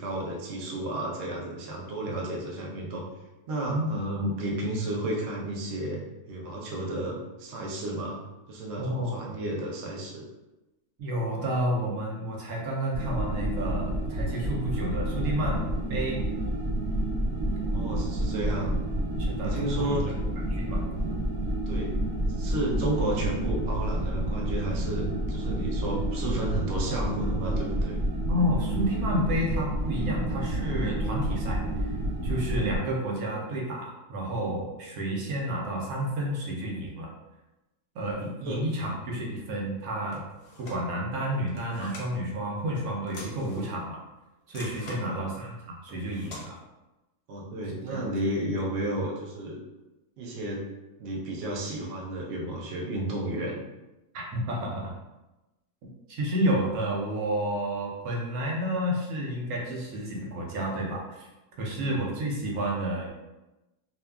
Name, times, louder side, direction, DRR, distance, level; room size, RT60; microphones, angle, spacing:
voice 1, 0.0-3.0 3.5-6.0 6.3-8.2 8.5-10.3 17.7-18.8 19.4-20.1 21.7-21.9 22.4-28.0 38.4-38.6 44.9-45.3 47.3-49.6 50.2-50.6 51.0-53.7 61.8-62.0, right 1 dB, 60° right, -2 dB, 0.7 m, -32 dB
voice 2, 3.7-4.0 8.8-9.2 11.0-16.3 18.0-18.2 18.5-18.6 19.2-20.8 28.3-31.9 32.2-37.1 37.9-40.2 40.6-44.0 44.5-45.5 45.8-46.5 47.9-48.0 54.1-55.0 55.8-61.3 61.6-63.1, equal, 80° right, -3 dB, 1.1 m, -30 dB
sound 1, 12.9-32.8, right 1 dB, 35° right, 1.2 m, -29 dB
sound 2, 40.1-40.8 41.4-42.1 43.1-43.8 44.5-45.0 45.9-46.5, left 1 dB, 60° left, 0.7 m, -44 dB
2.7 x 2.4 x 2.2 m, 1.0 s
omnidirectional pair, 1.5 m